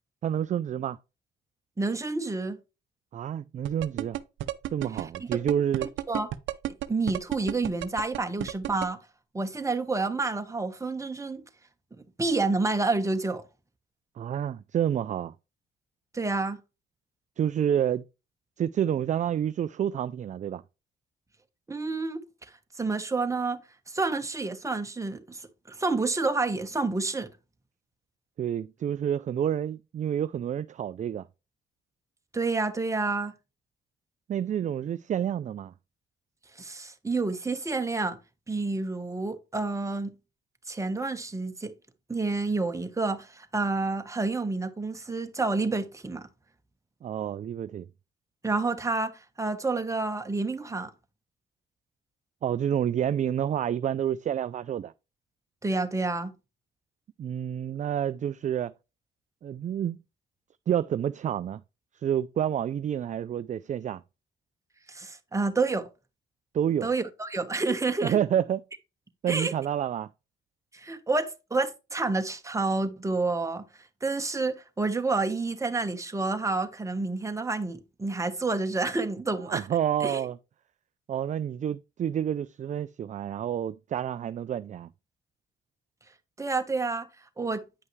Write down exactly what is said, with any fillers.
它能升值吗？能升值。啊，能升值，这么好，也就是说，米兔一个原价一百六十八，我现在如果要卖的话，我分分钟钟闭眼能卖个二九九。啊，这么好，对呀。就是这这种相当于就收藏品了，对吧？嗯，怎么说呢？算是也算是，算算不是的话也算不是。对，就是很多人因为有很多人炒这个，对呀，对呀。那这种是限量的吗？有些限量，比如呃，前段时间有一个呃很有名的公司叫 Liberty 嘛，哦，Liberty，然后他呃做了个联名款。哦，这种联名的话，一般都是限量发售的。对呀，对呀。嗯，那就是，呃，嗯要怎么抢呢？是官网预定还是说在线下呃都有，都有？都有，都有。那你抢到了吗？我我产的超多，但是我如果一一在那里说的话，我可能明天的话你你还坐着这，你懂吗？哦，哦，那你就对这个就十分喜欢，然后加上还能赚钱。对呀，对呀，我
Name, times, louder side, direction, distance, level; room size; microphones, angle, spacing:
voice 1, 0.2-1.0 3.1-4.2 4.7-5.9 14.2-15.3 17.4-18.0 18.6-20.6 28.4-31.3 34.3-35.7 47.0-47.9 52.4-54.9 57.2-58.7 59.4-60.0 60.7-61.6 61.9-64.0 66.5-66.9 68.0-68.6 69.2-70.1 79.5-80.4 81.1-84.9, right 9 dB, 40° right, 0.4 m, -29 dB
voice 2, 1.8-2.6 6.1-6.3 6.9-9.0 9.3-11.4 12.2-13.4 16.1-16.6 21.7-22.2 22.8-23.6 23.9-27.3 32.3-33.3 36.6-38.2 38.5-40.1 40.7-41.7 42.1-46.3 48.4-50.9 55.6-56.3 64.9-65.9 66.8-68.2 69.3-69.5 70.7-73.6 74.0-79.6 80.0-80.2 86.4-87.1 87.4-87.6, right 3 dB, 15° right, 1.2 m, -29 dB
sound 1, 3.6-8.9, right 14 dB, 80° right, 0.7 m, -31 dB
9.3 x 5.5 x 3.2 m
cardioid pair, 90°, 20 cm